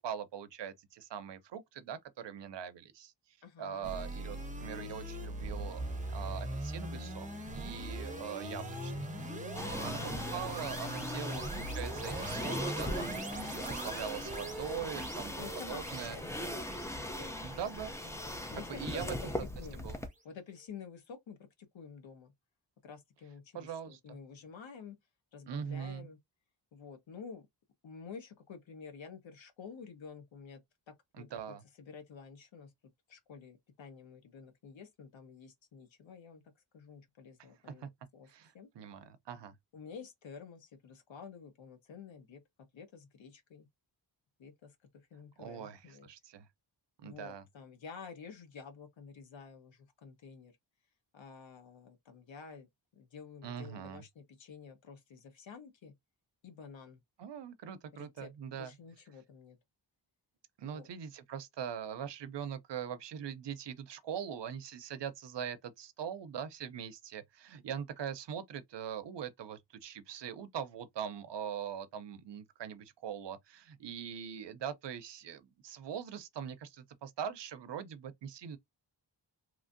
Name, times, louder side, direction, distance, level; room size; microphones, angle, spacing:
voice 1, 0.0-3.1 3.6-5.8 6.1-7.3 7.5-9.1 9.8-16.2 17.4-18.0 18.7-19.1 19.7-20.0 23.5-24.2 25.5-26.1 31.2-31.6 37.4-37.5 37.8-37.9 38.3-39.6 45.4-46.5 47.0-47.4 53.4-54.0 57.2-58.7 60.6-78.6, right 8 dB, 70° right, 0.6 m, -42 dB
voice 2, 3.4-4.1 9.8-10.3 15.3-17.7 18.5-19.3 19.6-19.9 20.2-22.3 22.8-25.0 25.3-26.2 26.7-27.5 27.8-30.6 30.9-31.4 31.8-32.7 33.1-36.4 36.7-38.3 38.5-38.7 39.7-42.4 42.7-43.7 44.4-44.7 45.1-46.1 47.0-50.5 51.1-52.7 52.9-55.9 56.4-57.0 57.9-59.6 60.6-60.9, left 6 dB, 85° left, 1.0 m, -50 dB
sound 1, 3.8-19.0, right 1 dB, 15° right, 0.7 m, -41 dB
sound 2, 9.5-20.1, left 1 dB, 5° left, 0.3 m, -40 dB
3.0 x 2.5 x 2.5 m
wide cardioid pair, 165°, 45 cm